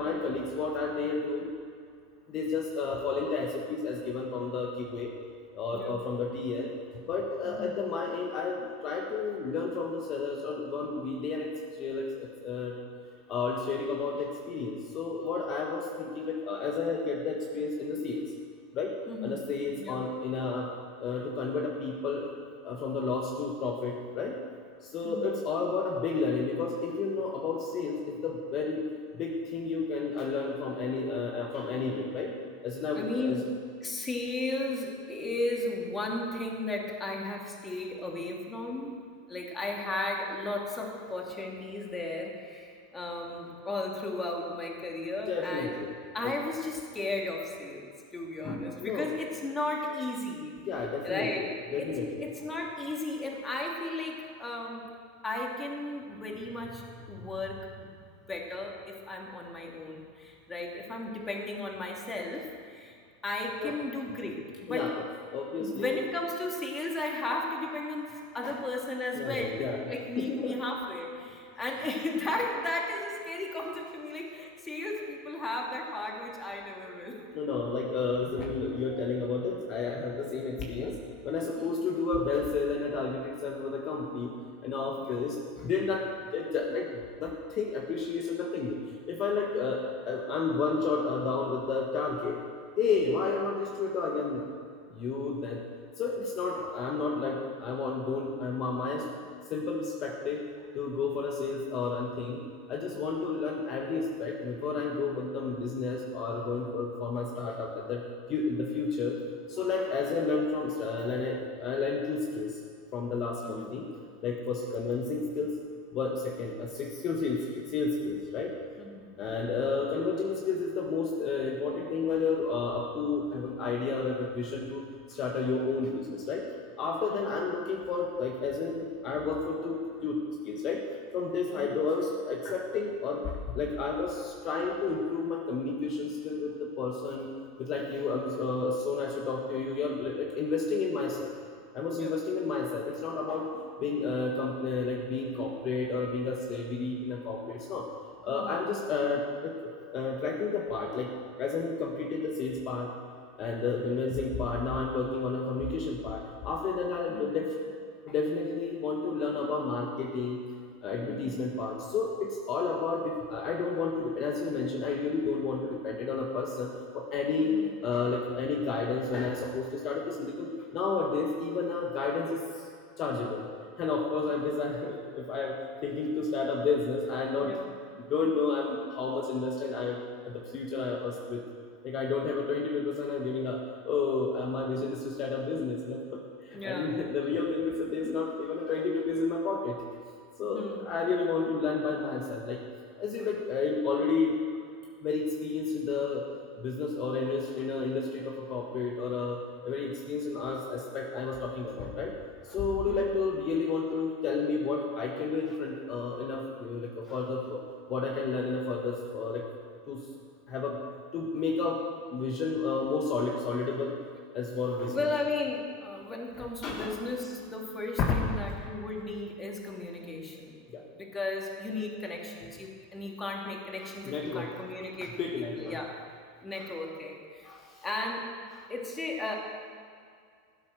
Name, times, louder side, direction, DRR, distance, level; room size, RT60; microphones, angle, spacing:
voice 1, 0.0-1.5 2.3-5.1 5.5-6.7 7.0-12.8 13.3-18.2 18.7-18.9 19.2-20.7 21.0-22.3 22.6-24.4 24.8-28.9 29.2-32.4 32.6-33.4 45.3-45.9 46.2-46.3 48.4-49.1 50.7-52.4 57.1-57.3 63.6-63.7 64.7-65.0 65.3-66.0 68.4-68.6 69.1-69.9 70.2-70.6 76.9-77.0 77.3-84.4 84.6-88.8 89.1-92.4 92.8-94.5 94.9-95.6 96.0-99.1 99.5-100.4 100.7-102.4 102.7-109.2 109.5-112.6 112.9-113.9 114.2-115.6 115.9-118.5 119.2-124.8 125.1-126.5 126.8-130.8 131.1-137.3 137.6-141.3 141.7-147.9 148.2-151.1 151.4-152.9 153.4-157.6 158.0-160.4 160.8-167.6 167.8-172.7 173.0-173.4 173.8-177.6 178.1-180.0 180.2-181.4 181.8-189.8 190.4-192.6 193.0-194.4 195.0-196.3 196.6-202.1 202.5-207.6 207.9-209.5 209.9-210.0 210.5-210.8 211.1-214.0 214.3-215.1 216.4-216.9 218.0-218.7 220.7-220.8 224.1-224.5 225.0-225.8 227.7-227.8, left 4 dB, 40° left, 0 dB, 1.6 m, -31 dB
voice 2, 7.4-7.8 19.1-19.4 19.8-20.0 25.0-25.3 32.9-39.0 39.3-45.8 46.1-51.5 51.8-54.9 55.2-57.9 58.3-63.0 63.2-65.0 65.6-77.2 81.6-81.8 85.0-85.2 89.5-89.7 93.0-93.2 113.4-113.7 118.8-119.1 119.4-119.5 127.1-127.4 131.5-131.8 142.0-142.2 148.3-148.7 157.1-157.4 161.0-161.3 167.4-167.7 176.0-176.1 177.4-177.7 186.5-187.0 190.5-190.9 193.2-193.4 195.9-196.0 202.5-202.6 202.9-203.2 205.5-205.6 207.1-207.3 214.8-220.6 220.9-226.0 226.4-229.4, left 2 dB, 15° left, 0 dB, 2.5 m, -35 dB
15.5 x 8.5 x 6.4 m, 2.1 s
supercardioid pair, 115°, 0 cm